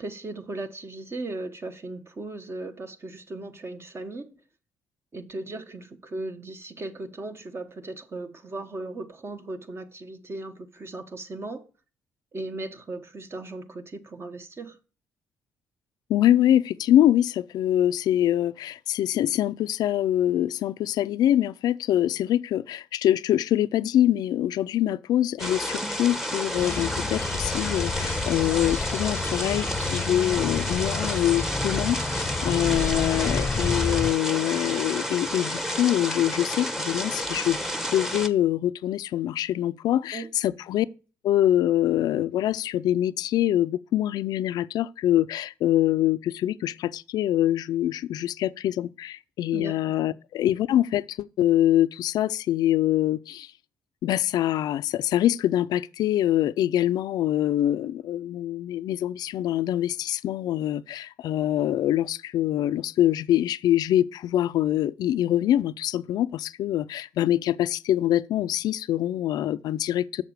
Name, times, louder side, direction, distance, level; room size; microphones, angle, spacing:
voice 1, 0.0-4.3 5.1-11.6 12.3-14.8 40.1-40.3 49.5-49.8, right 2 dB, 35° right, 1.4 m, -37 dB
voice 2, 16.1-37.6 37.9-40.9 41.2-53.5 54.0-70.2, left 12 dB, 70° left, 0.4 m, -24 dB
sound 1, 25.4-38.3, equal, 5° right, 1.1 m, -31 dB
sound 2, 26.5-34.1, left 4 dB, 25° left, 0.8 m, -30 dB
7.0 x 6.7 x 4.7 m
supercardioid pair, 55°, 7 cm